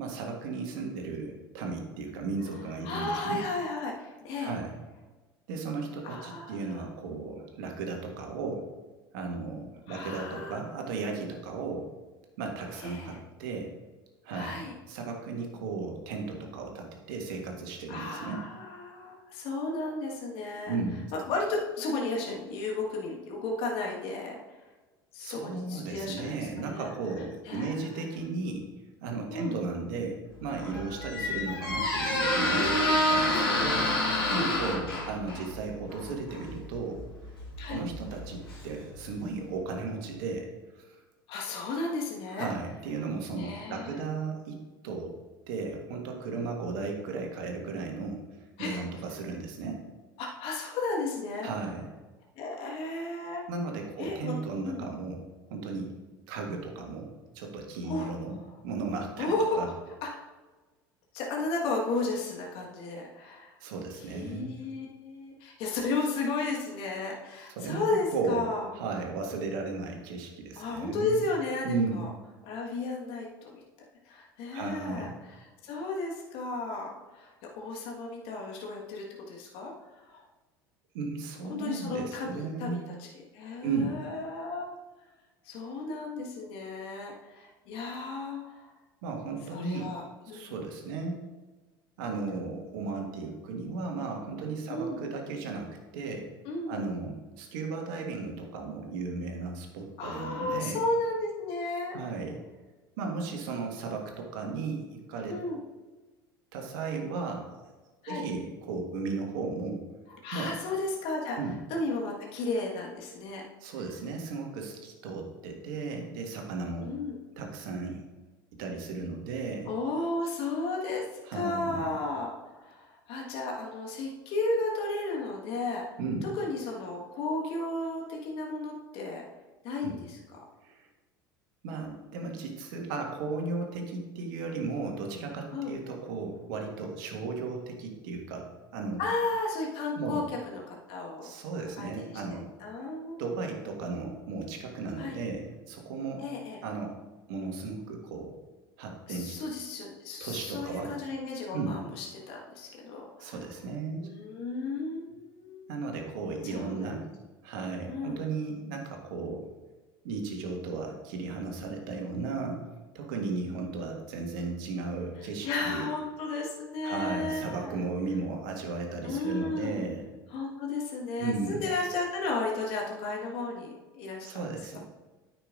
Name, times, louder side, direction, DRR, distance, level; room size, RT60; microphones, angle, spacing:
voice 1, 0.0-3.4 4.4-4.7 5.5-8.7 9.1-11.9 12.4-13.7 14.2-18.4 20.7-21.0 25.2-28.7 29.0-33.9 34.3-37.0 37.7-40.5 40.7-41.0 42.3-45.1 45.5-48.2 48.6-49.8 51.4-51.9 53.5-55.2 55.5-55.9 56.3-57.1 57.4-58.4 58.6-59.7 63.6-64.6 67.6-67.8 68.1-68.4 68.8-71.3 71.6-72.0 74.5-75.2 80.9-82.8 83.6-84.0 89.0-89.9 90.3-91.2 92.0-96.3 96.7-100.8 101.9-102.4 103.0-105.4 106.5-107.5 108.1-109.8 110.3-110.6 111.4-111.5 113.6-116.9 117.4-118.0 118.6-119.7 121.3-122.0 126.0-126.3 129.8-129.9 130.6-130.9 131.6-138.5 138.7-139.0 140.0-140.2 141.2-142.5 143.2-146.2 146.6-146.9 147.3-148.3 148.8-149.4 150.2-150.9 151.5-151.8 153.2-154.1 155.7-157.1 157.4-159.5 160.0-162.6 162.9-165.9 166.8-170.1 171.2-171.7 174.2-174.8, right 4 dB, 60° right, 2 dB, 1.7 m, -35 dB
voice 2, 2.8-4.5 6.0-6.8 9.9-10.5 12.8-13.2 14.3-14.7 17.9-20.8 21.1-24.4 25.1-26.9 27.4-28.0 29.3-29.6 32.5-32.9 33.3-33.6 34.3-34.6 37.6-37.8 41.3-42.5 43.4-44.0 48.6-48.8 50.2-51.5 52.4-53.4 54.0-54.4 54.6-54.8 57.8-58.1 59.2-59.7 60.0-60.2 61.1-63.6 64.1-68.6 70.6-72.1 72.4-73.6 74.0-80.2 81.4-84.8 85.4-88.6 89.5-90.4 94.7-95.0 96.4-96.8 100.0-102.0 105.3-105.6 108.0-108.2 110.2-111.4 111.7-113.4 116.8-117.2 119.6-125.8 126.2-129.2 129.6-130.2 135.5-135.8 139.0-141.3 141.8-142.1 142.6-143.2 144.9-145.2 146.2-146.6 149.1-153.4 154.0-155.6 156.4-156.9 157.9-158.2 165.2-167.8 169.0-169.8 170.3-174.3, left 3 dB, 50° left, -1 dB, 1.6 m, -34 dB
Squeak, 30.4-39.2, left 1 dB, 85° left, 2.1 m, -29 dB
13.0 x 5.9 x 2.5 m, 1.2 s
figure-of-eight pair, 70°, 12 cm